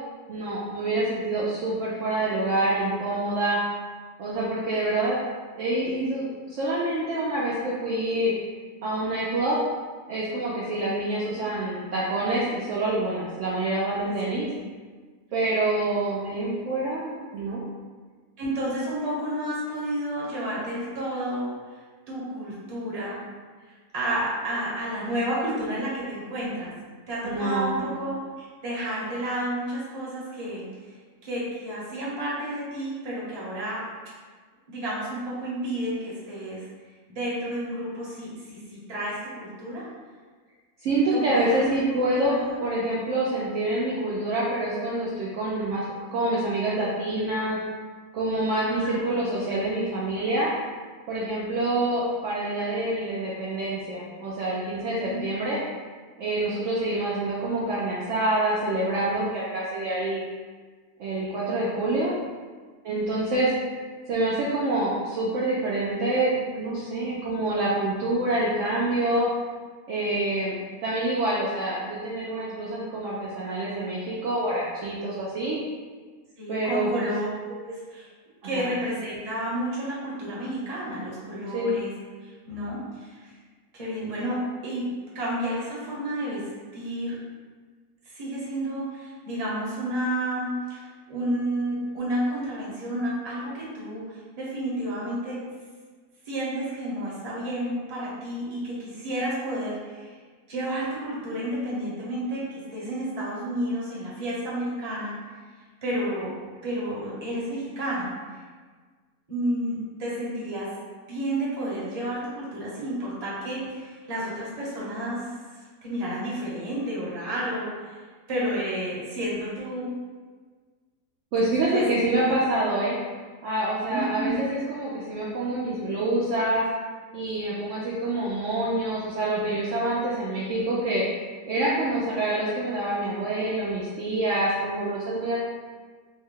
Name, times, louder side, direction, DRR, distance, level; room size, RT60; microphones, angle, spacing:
voice 1, 0.3-3.6 4.2-5.2 5.5-8.3 8.8-9.6 10.1-14.5 15.3-17.6 27.2-27.8 40.8-42.3 42.6-45.8 46.1-47.6 48.1-50.5 51.1-55.6 56.2-60.2 61.0-62.2 62.8-63.5 64.1-69.3 69.9-70.5 70.8-75.6 76.5-77.1 78.5-78.7 81.5-81.7 121.3-123.0 123.4-126.7 127.1-131.0 131.5-135.5, right 2 dB, 65° right, -6 dB, 0.8 m, -26 dB
voice 2, 14.2-14.6 18.4-21.5 22.1-23.2 23.7-26.7 27.1-30.7 31.2-33.8 34.7-36.7 37.1-39.8 41.1-41.8 42.1-42.6 48.7-49.7 55.0-55.3 76.4-77.3 77.6-78.1 78.4-81.9 82.2-83.3 83.7-84.4 84.6-84.9 85.1-86.4 86.7-87.1 88.0-95.4 96.2-100.1 100.5-105.2 105.8-106.3 106.6-108.1 109.3-110.7 111.1-115.3 115.8-118.0 118.3-119.9 121.7-122.4 123.9-124.5, right 1 dB, 30° right, -7 dB, 0.9 m, -31 dB
3.4 x 2.1 x 3.6 m, 1.5 s
omnidirectional pair, 1.5 m